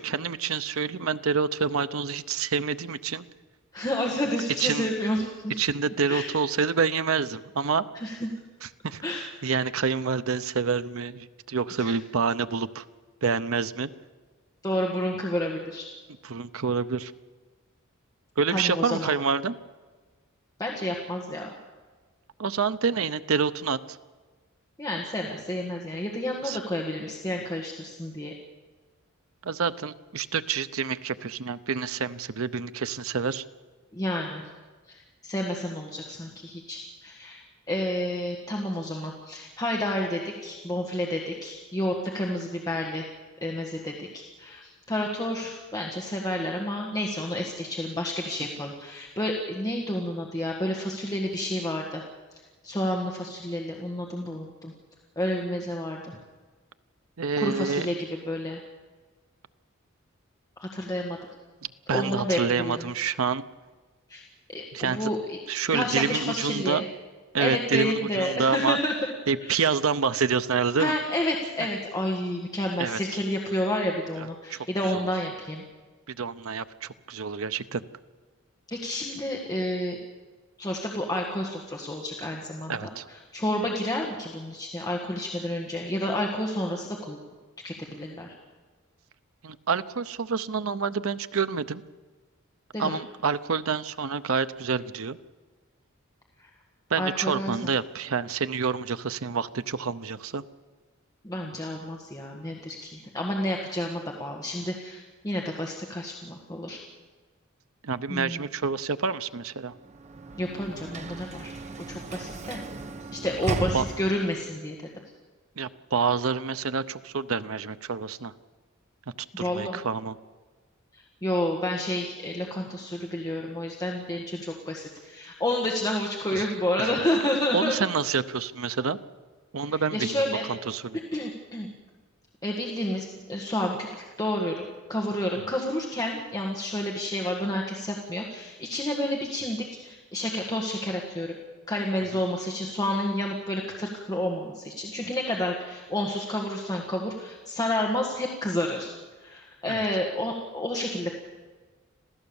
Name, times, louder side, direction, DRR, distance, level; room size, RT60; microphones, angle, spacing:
voice 1, 0.0-3.3 4.6-4.9 5.6-7.8 8.6-12.8 13.2-13.9 16.2-17.1 18.4-19.6 22.4-24.0 26.4-26.6 29.4-33.4 57.2-57.9 61.9-63.4 64.7-65.1 65.5-66.8 67.3-68.8 69.3-70.9 72.8-73.2 74.2-75.1 76.1-77.8 82.7-83.0 89.4-91.8 92.8-95.2 96.9-100.4 107.8-109.7 113.5-113.8 115.6-118.3 119.4-120.2 126.4-126.5 126.8-126.9 127.5-129.0 129.5-131.0 149.7-149.8, right 5 dB, 80° right, 12 dB, 0.7 m, -28 dB
voice 2, 3.7-5.6 6.0-6.3 7.9-8.3 9.0-9.3 11.8-11.9 14.6-15.9 18.5-19.1 20.6-21.5 24.8-28.3 33.9-34.4 34.9-43.1 43.4-52.0 52.6-54.7 55.1-56.2 57.4-58.0 58.2-58.6 60.6-61.2 61.9-62.9 64.1-65.2 65.7-66.8 67.4-69.1 69.4-69.6 70.8-75.6 78.7-80.0 80.6-87.2 87.6-88.3 92.7-93.0 96.4-96.5 97.0-97.7 101.2-106.8 108.1-108.4 110.4-111.5 111.9-112.6 113.1-114.7 119.3-119.8 120.9-127.7 129.9-130.4 131.1-131.7 132.4-141.3 141.7-148.9 149.2-151.1, left 1 dB, 20° left, 0 dB, 1.7 m, -30 dB
Sliding door / Slam, 109.8-114.5, right 2 dB, 35° right, 1.0 m, -36 dB
26.5 x 16.0 x 7.1 m, 1.4 s
head